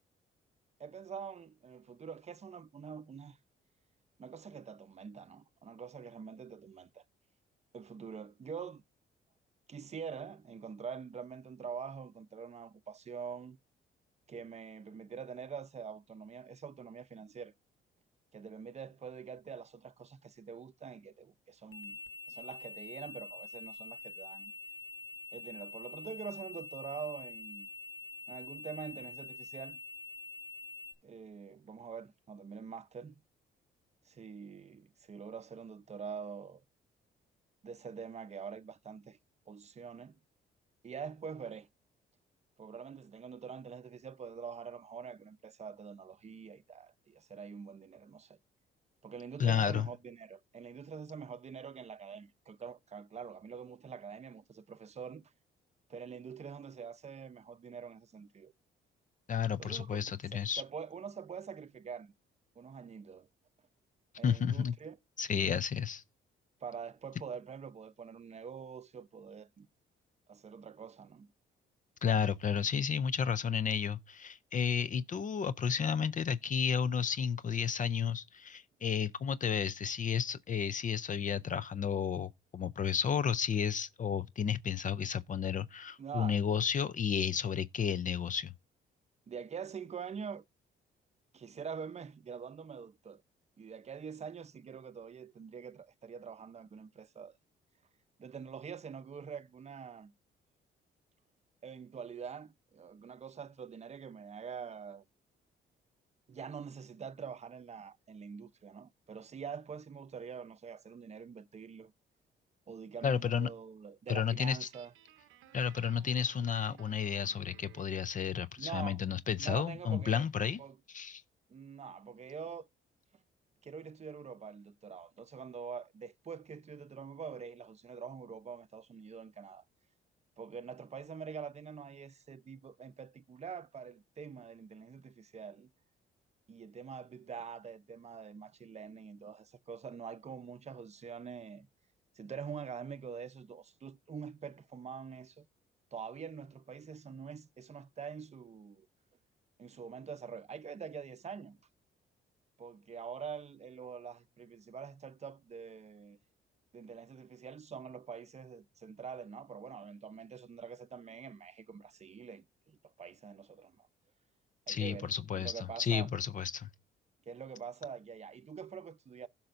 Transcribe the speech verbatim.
He pensado en, en el futuro, es que es una, una, una, una cosa que te atormenta, ¿no? Una cosa que realmente te atormenta. El futuro. Yo quisiera encontrar realmente un trabajo, encontrar una ocupación que me permitiera tener esa autonomía, esa autonomía financiera, que te permite después dedicarte a las otras cosas que sí te gustan y que, te, que son, que son las que te llenan, pero que a veces no son las que te dan el dinero. Por lo pronto quiero hacer un doctorado en, en algún tema de inteligencia artificial. Eh, vamos a ver, cuando termine el máster, si, si logro hacer un doctorado de ese tema, que ahora hay bastantes opciones, y ya después veré. Pues probablemente si tengo un doctorado en inteligencia artificial, podré trabajar a lo mejor en alguna empresa de tecnología y tal, y hacer ahí un buen dinero, no sé. Porque en la industria se hace Claro. mejor dinero. En la industria se hace mejor dinero que en la academia. Que, claro, claro, a mí lo que me gusta es la academia, me gusta ser profesor, pero en la industria es donde se hace mejor dinero en ese sentido. Claro, por Uno supuesto, se, se tienes. puede, uno se puede sacrificar unos añitos en la industria Sí, así es. para después poder, por ejemplo, poder poner un negocio, poder hacer otra cosa, ¿no? Claro, claro, sí, sí, mucha razón en ello. Eh, y tú aproximadamente de aquí a unos cinco, o diez años, eh, ¿cómo te ves? ¿Te sigues, eh, sigues todavía trabajando como profesor o sigues o tienes pensado quizá poner un Nada, negocio y eh, sobre qué el negocio? de aquí a cinco años quisiera verme graduándome de doctor. Y de aquí a diez años sí creo que todavía tendría que tra- estaría trabajando en alguna empresa de tecnología si no ocurre alguna eventualidad, alguna cosa extraordinaria que me haga ya no necesitar trabajar en la, en la industria, ¿no? Pero sí, ya después sí me gustaría, no sé, hacer un dinero, invertirlo, o dedicarme al Claro, pero no, mundo de de la pero no tienes, finanza. claro, pero no tienes una, una idea sobre qué podría ser aproximadamente, No, ¿no has no la pensado? tengo ¿Un porque yo, plan por ahí? por- no, porque yo quiero ir a estudiar a Europa el doctorado. Entonces, cuando va- después que estudie el doctorado en Europa, veré las opciones de trabajo en Europa, o en Estados Unidos, o en Canadá. Porque en nuestros países de América Latina no hay ese tipo, en particular para el tema de la inteligencia artificial y el tema de Big Data, el tema de Machine Learning y todas esas cosas, no hay como muchas opciones. Si tú eres un académico de eso, tú- o si tú eres un experto formado en eso, todavía en nuestros países eso no es, eso no está en su, en su momento de desarrollo. Hay que ver de aquí a diez años, porque ahora el- el- lo- las principales startups de, de inteligencia artificial son en los países centrales, ¿no? Pero bueno, eventualmente eso tendrá que ser también en México, en Brasil, en, en los países de nosotros, ¿no? Hay que Sí, por ver qué es lo que supuesto, sí, pasa, por supuesto. qué es lo que pasa de aquí a allá. ¿Y tú qué fue lo que estudiaste?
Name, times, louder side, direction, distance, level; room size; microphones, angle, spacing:
voice 1, 0.8-3.4 4.2-7.0 7.7-8.8 9.7-13.6 14.3-17.5 18.3-22.0 22.3-24.5 25.3-27.7 28.3-29.8 31.0-33.2 34.0-36.6 37.6-39.2 39.5-40.2 40.8-41.7 42.6-48.4 49.0-55.3 55.9-58.5 59.6-62.1 62.6-63.3 64.2-65.0 66.6-69.7 70.3-71.3 86.0-86.4 89.3-90.4 91.3-93.2 93.6-97.4 98.2-100.1 101.6-105.0 106.3-111.9 112.7-114.9 118.6-119.0 119.4-120.3 120.6-120.8 121.5-122.7 123.1-123.2 123.6-129.6 130.4-135.7 136.5-141.7 142.1-145.5 145.9-148.9 149.6-151.6 152.6-156.2 156.7-163.9 164.7-166.1 167.3-169.3, right 6 dB, 35° right, 0.6 m, -45 dB
sound 1, 21.7-30.9, left 3 dB, 70° left, 1.1 m, -46 dB
voice 2, 49.4-49.9 59.3-60.6 64.2-64.7 65.2-66.0 72.0-88.5 113.0-113.5 114.1-114.7 115.5-120.6 120.9-121.2 164.7-166.7, left 7 dB, 40° left, 0.5 m, -32 dB
Guitar, 114.7-118.0, right 12 dB, 85° right, 0.7 m, -59 dB
16.0 x 5.6 x 2.5 m
cardioid pair, 90°, 20 cm